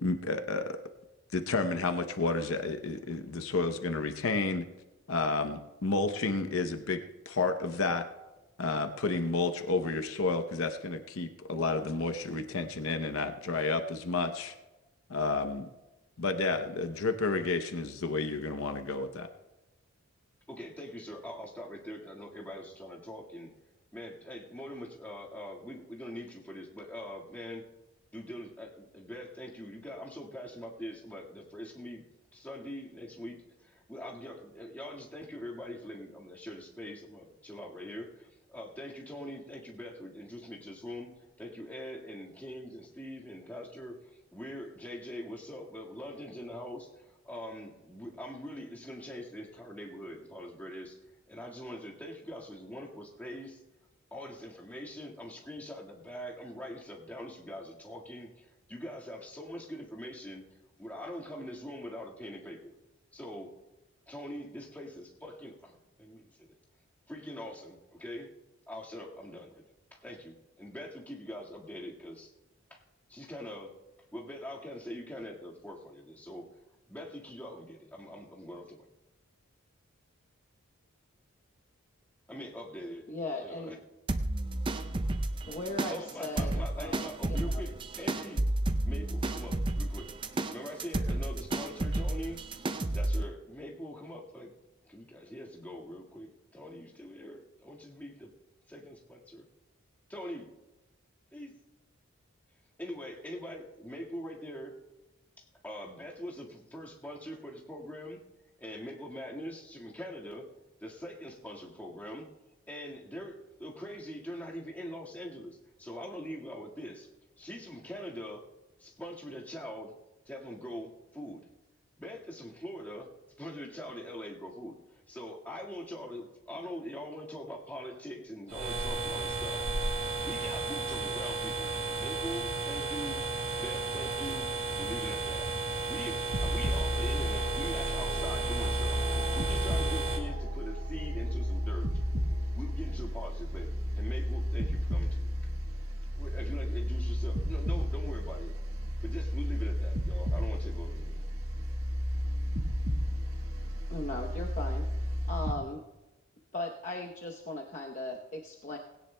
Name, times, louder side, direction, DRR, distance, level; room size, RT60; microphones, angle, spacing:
voice 1, 0.0-0.8 1.3-4.6 5.1-7.0 7.3-8.0 8.6-14.5 15.1-15.7 16.2-19.3, left 3 dB, 75° left, 8 dB, 0.7 m, -31 dB
voice 2, 20.5-23.5 23.9-27.7 28.1-32.0 32.3-51.0 51.3-53.6 54.1-60.4 60.8-62.8 63.1-63.5 64.1-66.5 67.1-68.3 68.7-69.6 69.9-72.3 72.7-72.8 73.1-73.7 74.1-76.5 76.9-78.9 82.3-83.1 83.4-83.8 85.9-88.4 88.8-90.1 90.5-92.5 92.9-94.5 94.9-98.3 98.7-99.5 100.1-100.5 101.3-101.5 102.8-104.8 105.6-108.2 108.6-110.5 110.8-112.3 112.7-117.1 117.4-118.4 118.8-119.9 120.3-121.5 122.0-123.1 123.4-129.6 130.2-131.7 132.0-133.2 133.6-134.5 134.8-139.0 139.3-141.9 142.5-145.4 146.2-148.6 149.0-151.2, equal, 10° left, -3 dB, 1.7 m, -43 dB
voice 3, 83.1-83.7 85.5-86.5 86.8-87.6 153.9-154.8 155.3-155.8 156.5-158.8, left 2 dB, 35° left, 0 dB, 0.8 m, -38 dB
sound 1, 84.1-93.2, right 1 dB, 25° right, 0.5 m, -32 dB
sound 2, 128.5-140.2, right 3 dB, 75° right, 2.0 m, -33 dB
sound 3, 136.3-155.5, equal, 90° right, 1.4 m, -32 dB
19.5 x 17.0 x 2.2 m, 1.1 s
head